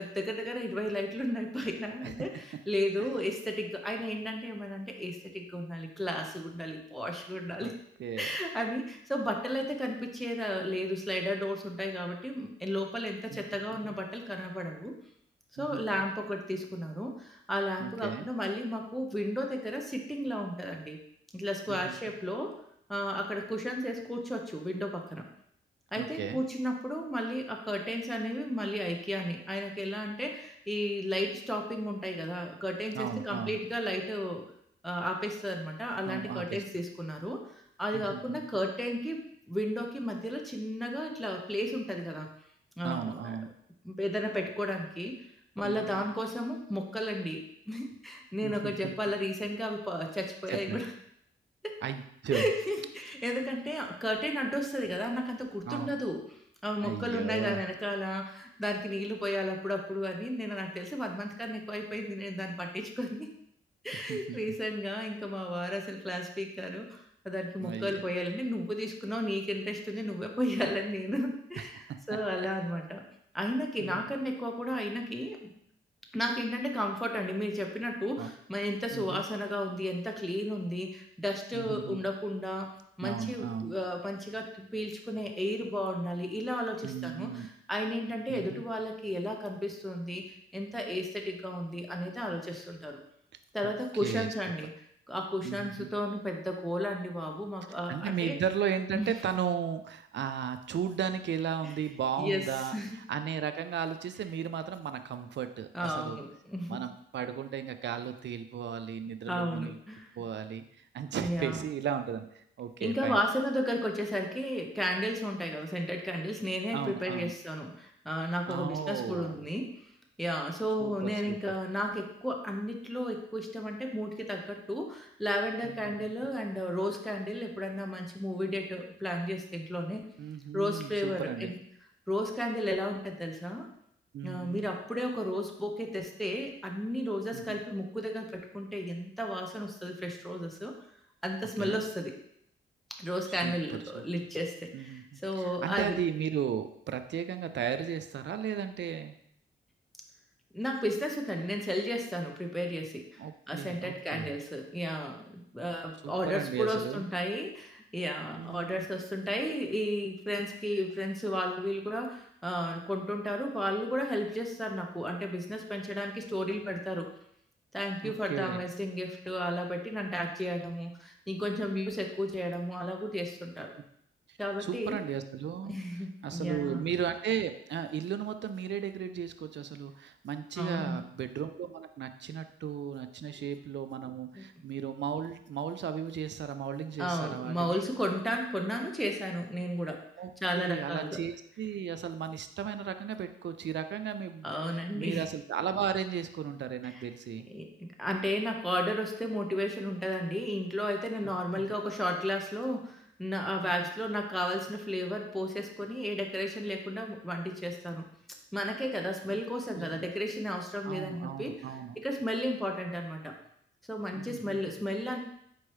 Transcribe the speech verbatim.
దగ్గర దగ్గర ఇరవై లైట్లున్నాయి పైన అంటే, లేదు ఎస్థెటిక్‌గా ఆయన ఏంటంటే ఏమనంటే ఎస్థెటిక్‌గా ఉండాలి, క్లాస్‌గుండాలి, పాష్‌గా ఉండాలి ఓకే. అని. సో, బట్టలైతే కనిపించేదా లేదు. స్లైడర్ డోర్స్ ఉంటాయి కాబట్టి లోపల ఎంత చెత్తగా ఉన్న బట్టలు కనపడవు. సో, ల్యాంప్ ఒకటి తీసుకున్నారు. ఆ ల్యాంప్ ఓకే. కాకుండా మళ్ళీ మాకు విండో దగ్గర సిట్టింగ్‌లా ఉంటదండి. ఇట్లా స్క్వేర్ హుహు. షేప్‌లో ఆహ్, అక్కడ కుషన్స్ ఏసి కూర్చోవచ్చు విండో పక్కన. అయితే ఓకే. కూర్చున్నప్పుడు మళ్ళీ ఆ కర్టెన్స్ అనేవి మళ్ళీ ఐకియానే. ఆయనకెలా అంటే ఈ లైట్ స్టాపింగ్ ఉంటాయి గదా! కర్టెన్స్ ఏస్తే అవును. అవును. కంప్లీట్‌గా లైటు ఆహ్, ఆపేస్తదనమాట. అవును. అలాంటి కర్టెన్స్ ఆపేస్తది. తీసుకున్నారు. అది హుహు. గాకుండా కర్టెన్‌కి, విండోకి మధ్యలో చిన్నగా ఇట్లా ప్లేస్ ఉంటది గదా! అవును. ఆహ్, అవును. ఏదైనా పెట్టుకోవడానికి. మళ్ళా హ్మ్. దానికోసము మొక్కలండి. నేనొకటి చెప్పాలా రీసెంట్‌గా అవి ప చచ్చిపోయాయి చెప్పండి. గూడా. అయ్యో! ఎందుకంటే కర్టెన్ అడ్డొస్తది గదా! నాకంత అవును. గుర్తుండదు. ఆ అయ్యో! మొక్కలున్నాయి దాని వెనకాల, దానికి నీళ్లు పోయాలి అప్పుడప్పుడు అని నేను నాకు తెలిసి ఒక మంత్ కన్నా ఎక్కువైపోయింది నేను దాన్ని పట్టించుకొని. రీసెంట్‌గా ఇంకా మా వారు అసలు క్లాస్ పీకారు. దానికి మొక్కలు అయ్యో! పోయాలంటే, "నువ్వు తీసుకున్నావు నీకు ఇంట్రెస్ట్ ఉంది నువ్వే పోయాలని" నేను. సో, అలా అన్నమాట. ఆయనకి హ్మ్. నాకన్నా ఎక్కువ కూడా ఆయనకి నాకేంటంటే కంఫర్ట్ అండి. మీరు చెప్పినట్టు ఆ! మ ఎంత హుహు. సువాసనగా ఉంది, ఎంత క్లీన్ ఉంది, డస్ట్ హుహుహు. ఉండకుండా మంచి అవును. అవును. ఆహ్, మంచిగా పీల్చుకునే ఎయిర్ బావుండాలి. ఇలా ఆలోచిస్తాను. హుహుహు. ఆయనేంటంటే హుహు. ఎదుటి వాళ్ళకి ఎలా కనిపిస్తుంది, ఎంత ఎస్థెటిక్‌గా ఉంది అనేది ఆలోచిస్తుంటారు. తర్వాత ఓకే. కుషన్స్ అండి. సూపర్. ఆ హుహుహు. కుషన్స్‌తోని పెద్ద గోలండి బాబు మాకు ఆహ్, అంటే మీ అంటే ఇద్దరిలో ఏంటంటే తను ఆహ్, చూడ్డానికి ఎలా ఉంది, యెస్. బావుందా అనే రకంగా ఆలోచిస్తే మీరు మాత్రం మన కంఫర్ట్. అసలు అవును. మనం పడుకుంటే ఇంక గాల్లో తేలిపోవాలి, నిద్రలో అవును. మునిగిపోవాలి అని యాహ్! చెప్పేసి ఇలా ఉంటదండి. ఓకే. ఇంకా ఫైన్. వాసన దగ్గరకొచ్చేసరికి క్యాండిల్స్ ఉంటాయి గదా! సెంటెడ్ క్యాండిల్స్ నేనే అవును. ప్రిపేర్ అవును. జేస్తాను. ఆహ్, నాకొక బిజినెస్ కూడా ఓహ్! ఉంది. యాహ్! So, super. నేనింకా సూపర్. నాకెక్కువ అన్నిట్లో ఎక్కువ ఇష్టమంటే మూడ్‌కి తగ్గట్టు లావెండర్ క్యాండిల్ హుహుహుహు. అండ్ రోజ్ క్యాండిల్ ఎప్పుడన్నా మంచి మూవీ డేట్ ప్లాన్ చేస్తే ఇంట్లోనే హుహు. రోజ్ ఫ్లేవర్ సూపర్ అండి. ఎన్ రోజ్ క్యాండిల్ ఎలా ఉంటది తెలుసా? ఆహ్, హుహు. మీరప్పుడే ఒక రోజ్ బొకే తెస్తే అన్ని రోజెస్ హుహు. కలిపి ముక్కు దగ్గర పెట్టుకుంటే ఎంత వాసనొస్తది ఫ్రెష్ రోజెస్ అంత okay. స్మెల్లొస్తది. Rose candle super. Super. Lit చేస్తే. హుహుహు. సో, అంటే అది. అది మీరు ప్రత్యేకంగా తయారు జేస్తారా? లేదంటే నాకు బిజినెస్ ఉందండి. నేను సెల్ జేస్తాను ప్రిపేర్ జేసి. ఆ okay. Scented okay. Candles. Yeah! ఆహ్, సూపర్ ఆర్డర్స్ అండి కూడా అసలు. వస్తుంటాయి. యాహ్! హుహుహు. ఆర్డర్స్ వస్తుంటాయి. ఈ ఫ్రెండ్స్‌కి ఫ్రెండ్స్ వాళ్ళు వీళ్ళు కూడా ఆహ్, కొంటుంటారు. వాళ్ళు కూడా హెల్ప్ చేస్తారు నాకు. అంటే బిజినెస్ పెంచడానికి స్టోరీలు పెడతారు. Thank you for the okay. Amazing gift అలా పెట్టి నన్ను ట్యాగ్ చేయడము, ఇంకొంచెం వ్యూస్ ఎక్కువ చేయడము అలా కూడా చేస్తుంటారు. కాబట్టి సూపర్ అండి అసలు. అసలు యాహ్! మీరు అంటే ఆహ్, ఇల్లుని మొత్తం మీరే డెకరేట్ జేసుకోవచ్చసలు. మంచిగా అవును. బెడ్‌రూమ్‌లో మనకు నచ్చినట్టు, నచ్చిన షేప్‌లో మనము మీరు మౌల్ మౌల్డ్స్ అవి ఇవి చేస్తారా? మౌల్డింగ్ అవును. చేస్తారా వాటిని? మౌల్డ్స్ కొంటాను కొన్నాను, చేశాను నేను గూడా. ఓకే. చాలా అలా రకాలుగా. చేసి అసలు మన ఇష్టమైన రకంగా పెట్టుకోవచ్చు. ఈ రకంగా మీ అవునండి. మీరసలు చాలా బా అరేంజ్ చేసుకొనుంటారే నాకు తెలిసి. ఎ అంటే నాకు ఆర్డరొస్తే మోటివేషన్ ఉంటదండి. ఇంట్లో అయితే నేను నార్మల్‌గా ఒక షాట్ గ్లాస్‌లో నా ఆ వ్యాక్స్‌లో నాకు కావాల్సిన ఫ్లేవర్ పోసేసుకొని ఏ డెకరేషన్ లేకుండా వంటిచ్చేస్తాను. మనకే కదా! స్మెల్ కోసం కదా! హుహు. డెకరేషన్ అవసరం అవును. లేదని చెప్పి అవును. అవును. ఇక్కడ స్మెల్ ఇంపార్టెంట్ అనమాట. సో, మంచి స్మెల్ హుహుహు. స్మెల్ అన్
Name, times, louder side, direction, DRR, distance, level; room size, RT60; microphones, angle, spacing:
voice 1, 0.0-7.7 8.2-14.9 15.6-21.0 21.3-22.5 22.9-25.3 25.9-34.4 34.8-37.4 37.8-39.2 39.5-42.3 42.8-43.4 43.8-45.1 45.6-50.9 51.6-51.8 52.3-56.2 56.6-63.3 63.8-73.0 73.3-75.5 76.1-82.7 83.0-90.2 90.5-93.0 93.5-94.7 95.1-98.3 98.9-99.1 102.2-102.4 102.7-103.0 105.7-106.8 109.3-110.0 111.2-111.6 112.8-119.7 120.2-130.0 130.5-131.6 132.1-133.7 134.2-140.7 141.2-142.2 143.0-146.0 150.5-153.2 153.5-167.1 167.7-173.7 174.4-175.0 175.7-176.8 180.6-181.0 184.3-184.4 187.0-190.0 190.4-191.2 194.4-195.2 196.9-197.0 197.5-208.0 208.5-211.5 212.0-213.3 213.9-215.2, equal, ahead, 1 dB, 1.0 m, -34 dB
voice 2, 8.0-8.3 13.3-13.4 13.8-13.9 15.6-16.0 17.8-18.3 21.7-21.9 26.0-26.4 32.9-33.6 36.1-36.4 37.9-38.4 42.8-43.5 45.6-46.0 48.4-48.9 50.5-50.8 51.8-52.5 55.7-56.0 56.8-57.6 64.1-64.4 67.6-68.0 71.6-72.0 72.3-72.5 73.8-74.1 78.2-78.3 78.9-79.2 81.5-82.0 83.0-83.7 86.8-87.5 88.3-88.6 94.0-94.3 95.4-95.9 97.9-106.2 106.7-109.8 110.2-113.2 116.7-117.3 118.5-119.4 120.8-121.4 125.6-126.1 130.2-131.5 134.1-134.7 137.3-137.6 141.6-141.8 143.4-143.6 143.9-144.0 144.7-149.1 153.2-154.3 156.0-157.0 158.4-158.8 159.4-159.5 168.0-168.6 174.3-175.8 176.2-187.8 190.2-197.5 201.6-201.7 203.6-203.9 209.3-209.4 209.7-210.0 210.8-212.0 214.1-214.7, right 8 dB, 60° right, 10 dB, 0.4 m, -35 dB
4.4 x 3.0 x 3.1 m, 0.70 s
supercardioid pair, 45°, 21 cm